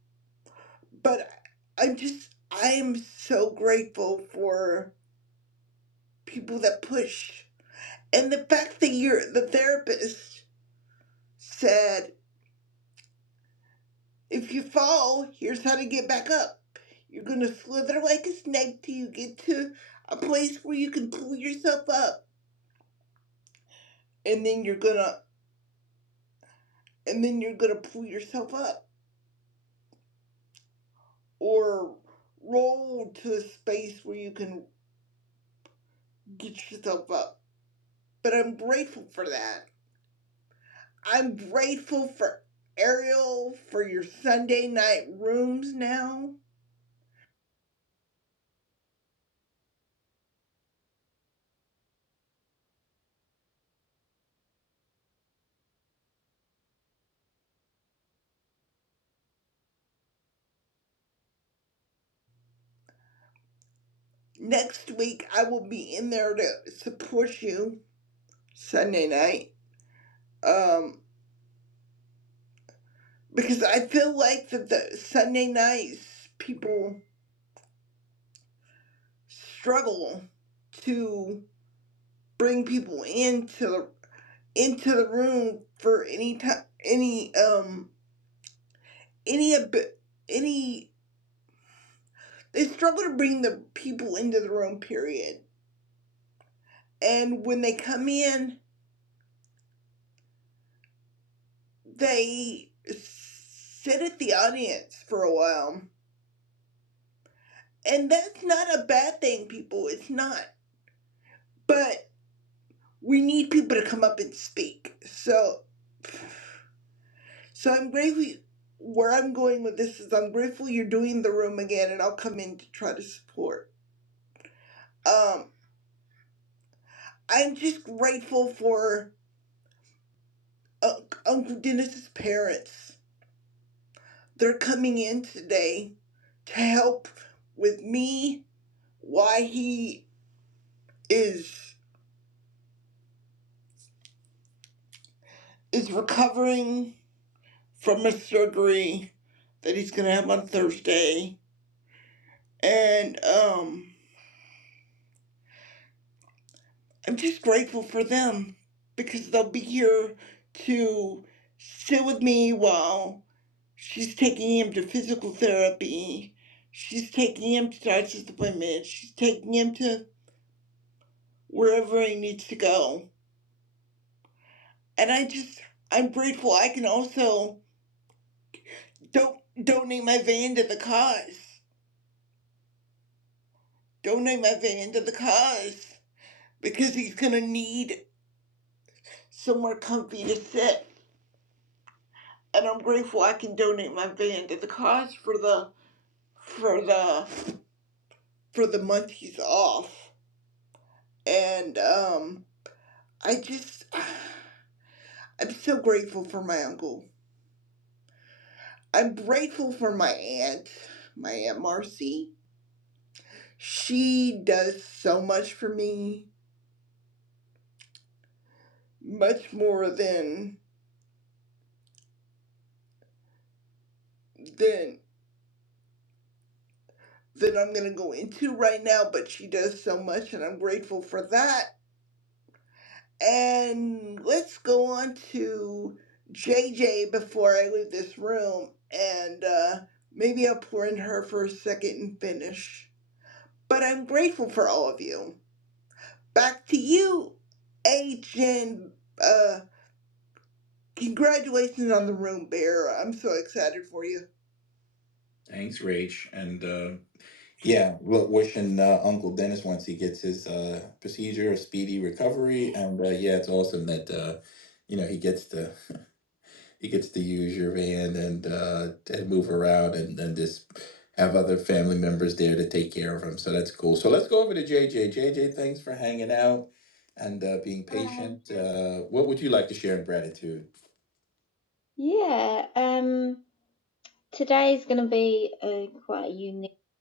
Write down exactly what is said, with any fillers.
But I'm just, I'm so grateful for people that push. And the fact that you're, the therapist said, if you fall, here's how to get back up. You're going to slither like a snake till you get to a place where you can pull yourself up. And then you're going to, and then you're going to pull yourself up. Or roll to a space where you can get yourself up. But I'm grateful for that. I'm grateful for Ariel, for your Sunday night rooms now. Next week, I will be in there to support you Sunday night. Um, because I feel like that the Sunday nights people struggle to bring people into the into the room for any time, any um, any any. They struggle to bring the people into the room, period. And when they come in, they sit at the audience for a while. And that's not a bad thing, people. It's not. But we need people to come up and speak. So, so I'm grateful. Where I'm going with this is I'm grateful you're doing the room again, and I'll come in to try to support. Um, I'm just grateful for uh, Uncle Dennis's parents. They're coming in today to help with me, why he is is recovering from a surgery that he's gonna have on Thursday. And um I'm just grateful for them because they'll be here to sit with me while she's taking him to physical therapy. She's taking him to doctor's appointments. She's taking him to wherever he needs to go. And I just, I'm grateful I can also don't donate my van to the cause. Donate my van to the cause. Because he's going to need somewhere comfy to sit. And I'm grateful I can donate my van to the cause for the for the for the month he's off. And um I just I'm so grateful for my uncle. I'm grateful for my aunt, my Aunt Marcy. She does so much for me. Much more than than than I'm gonna go into right now, but she does so much and I'm grateful for that. And let's go on to J J before I leave this room, and uh, maybe I'll pour in her for a second and finish. But I'm grateful for all of you. Back to you, Agent. Uh, congratulations on the room, Bear. I'm so excited for you. Thanks, Rach. And uh, yeah, look, wishing uh, Uncle Dennis, once he gets his uh, procedure, a speedy recovery. And uh, yeah, it's awesome that uh, you know he gets to he gets to use your van and uh, and move around and, and just have other family members there to take care of him. So that's cool. So let's go over to J J. J J, thanks for hanging out and uh, being patient. Uh, what would you like to share in gratitude? Yeah, um, today is going to be a quite a unique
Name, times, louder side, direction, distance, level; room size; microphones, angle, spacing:
voice 1, 1.8-2.2 2.5-4.8 6.3-7.4 7.7-10.4 11.4-12.1 14.3-16.5 17.1-22.1 24.2-25.1 27.1-28.7 31.4-32.0 32.4-34.6 36.3-37.3 38.2-39.6 40.8-42.3 42.8-46.3 64.4-67.7 68.6-69.4 70.4-70.9 73.3-76.9 79.3-80.2 80.8-81.4 82.4-83.9 84.6-87.8 89.3-89.9 90.3-90.8 92.2-95.4 97.0-98.5 101.9-103.3 103.8-104.8 105.1-105.8 107.8-110.5 111.7-112.0 113.0-114.7 115.0-115.6 116.0-116.6 117.3-118.3 118.8-123.6 124.8-125.4 126.9-129.0 130.8-131.0 131.2-132.9 134.4-135.9 136.5-137.3 137.6-138.3 139.1-140.0 141.1-141.7 145.3-145.4 145.7-146.9 147.8-149.0 149.6-151.3 152.6-153.9 155.6-155.7 157.0-158.5 159.1-161.2 161.6-163.1 163.8-166.3 166.7-170.0 171.5-173.0 175.0-177.5 178.7-178.8 179.1-181.4 184.0-185.8 186.2-186.3 186.6-188.0 189.1-190.8 192.2-195.6 196.4-197.5 198.5-200.1 201.3-202.4 203.2-204.5 205.0-207.0 208.6-212.3 213.3-216.2 219.0-220.5 224.4-224.9 227.4-231.7 232.9-235.9 236.3-239.8 240.2-242.8 243.3-243.4 243.7-245.3 246.0-247.3 247.8-248.9 249.2-249.6 251.0-254.2, right 2 dB, 35° right, 0.9 m, -26 dB
voice 2, 255.5-266.0 266.5-276.6 277.2-280.6, left 2 dB, 40° left, 1.5 m, -26 dB
voice 3, 277.9-278.4 282.0-283.4 284.3-286.7, left 4 dB, 25° left, 0.4 m, -26 dB
8.8 x 6.7 x 2.3 m
head